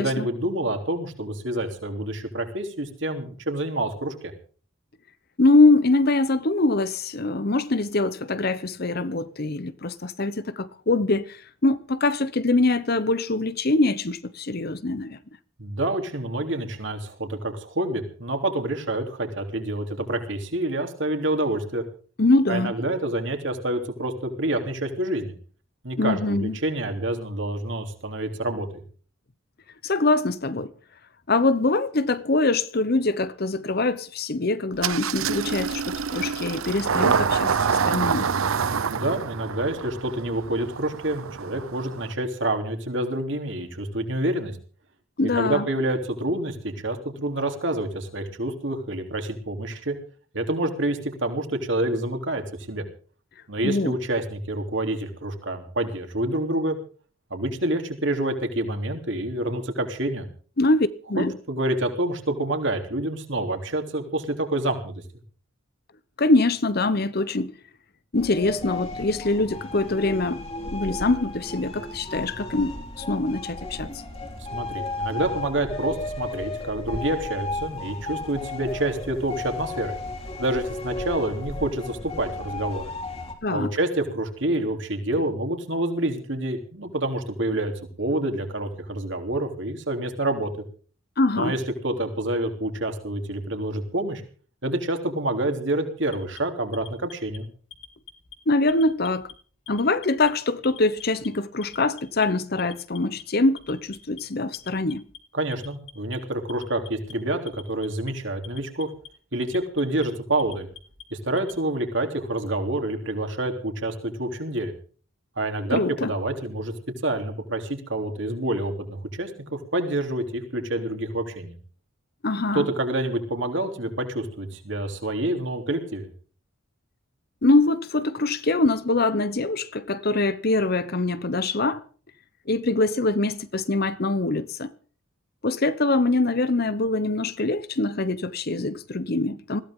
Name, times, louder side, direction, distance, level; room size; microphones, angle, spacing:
voice 1, 0.0-4.3 15.6-21.8 22.5-25.3 25.8-28.7 38.9-44.6 45.3-49.9 50.3-52.8 53.5-56.8 57.3-60.3 61.2-65.0 74.5-79.9 80.4-82.9 83.5-87.7 88.0-90.5 91.3-94.2 94.6-97.5 105.3-108.9 109.3-110.7 111.1-114.7 115.4-116.7 117.0-121.5 122.5-126.1, right 1 dB, 60° right, 3.4 m, -27 dB
voice 2, 5.4-15.2 22.2-22.7 26.0-26.6 29.8-30.7 31.3-38.3 45.2-45.7 53.6-54.0 60.6-61.3 66.2-67.5 68.1-70.4 70.7-73.9 83.4-83.7 91.2-91.6 98.5-99.3 99.7-105.0 115.7-116.1 122.2-122.7 127.4-131.8 132.5-134.7 135.4-139.6, left 2 dB, 50° left, 0.9 m, -23 dB
Engine starting, 34.8-42.1, right 6 dB, 80° right, 0.7 m, -26 dB
sound 1, 68.2-83.3, left 2 dB, 30° left, 3.4 m, -34 dB
Alarm, 96.1-97.4 97.7-98.3 98.7-99.3 99.7-100.3 100.6-101.3 101.6-102.2 102.6-103.2 103.6-104.2 104.5-105.2 105.5-106.2 106.5-107.1 107.5-108.1 108.4-109.1 109.4-110.1 110.4-111.6, left 9 dB, 65° left, 2.5 m, -45 dB
21.0 x 16.0 x 3.8 m
head